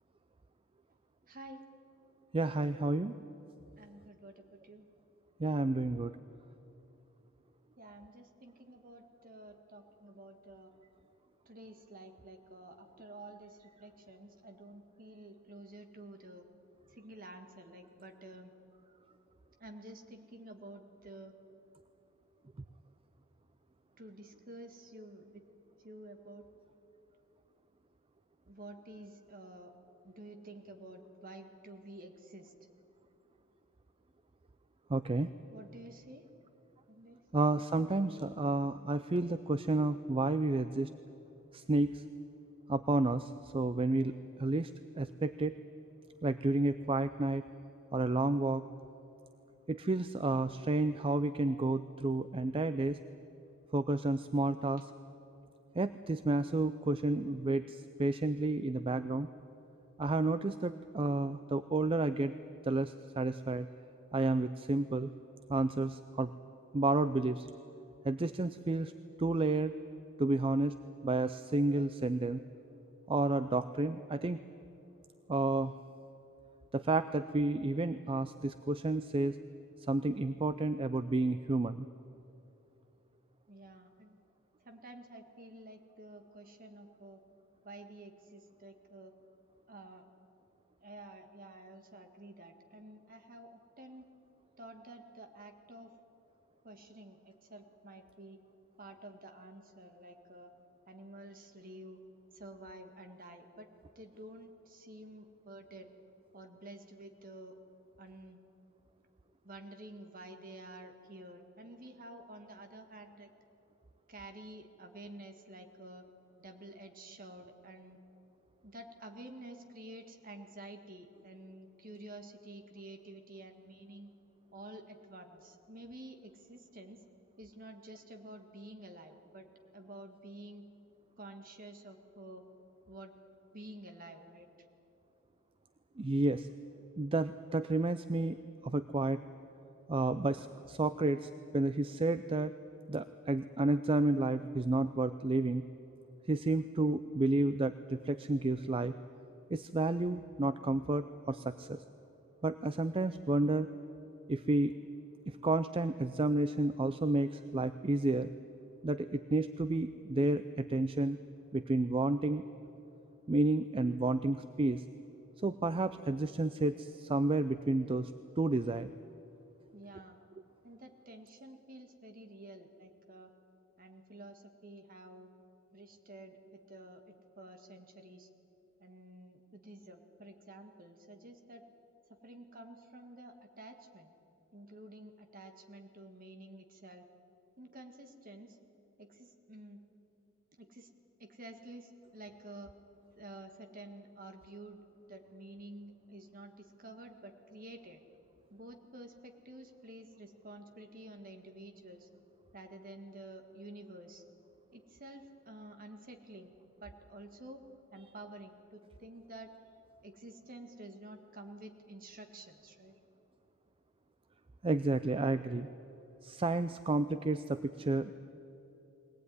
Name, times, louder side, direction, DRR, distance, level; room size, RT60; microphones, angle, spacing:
voice 1, 1.3-1.6 3.8-4.8 7.8-10.7 11.5-16.5 16.9-18.5 19.6-21.3 24.0-25.4 25.8-26.5 28.5-29.7 30.0-32.5 35.5-36.3 36.9-37.2 54.8-54.9 83.5-84.2 84.7-87.2 87.6-89.1 89.7-90.0 90.8-94.1 94.6-95.9 96.6-98.4 98.8-100.5 100.9-102.0 102.3-103.7 104.0-105.9 106.3-107.5 108.0-108.4 109.4-113.3 114.1-116.1 116.4-118.0 118.6-124.1 124.5-127.0 127.4-129.4 129.7-130.7 131.2-132.4 132.9-133.2 133.5-134.5 169.7-170.2 170.6-173.3 173.8-175.3 175.7-178.3 178.8-181.6 182.2-184.1 184.5-187.0 187.6-188.6 189.0-189.8 190.6-190.9 191.2-192.7 193.2-194.8 195.1-198.0 198.5-202.1 202.5-204.2 204.7-206.5 206.8-207.6 207.9-209.5 210.0-212.9, right 1 dB, 45° right, 6 dB, 1.8 m, -50 dB
voice 2, 2.3-3.1 5.4-6.1 34.9-35.3 37.3-40.9 41.5-42.0 42.7-44.7 45.0-45.6 46.2-47.4 47.9-48.6 49.7-53.0 53.7-54.9 55.8-59.3 60.0-62.3 62.6-63.7 64.1-65.1 65.5-66.3 66.7-67.5 68.0-68.9 69.2-69.7 70.2-70.7 71.0-72.4 73.1-74.4 75.3-75.7 76.7-79.4 79.9-81.9 136.0-136.5 137.0-138.4 138.6-139.2 139.9-142.5 142.9-145.6 146.3-148.9 149.5-151.8 152.4-153.7 154.3-154.7 155.3-158.3 158.8-161.2 161.5-162.4 163.3-164.8 165.4-168.1 168.4-168.9 214.6-215.7 216.2-218.3, right 2 dB, 25° right, 13 dB, 0.4 m, -31 dB
22.5 x 18.0 x 9.6 m, 3.0 s
head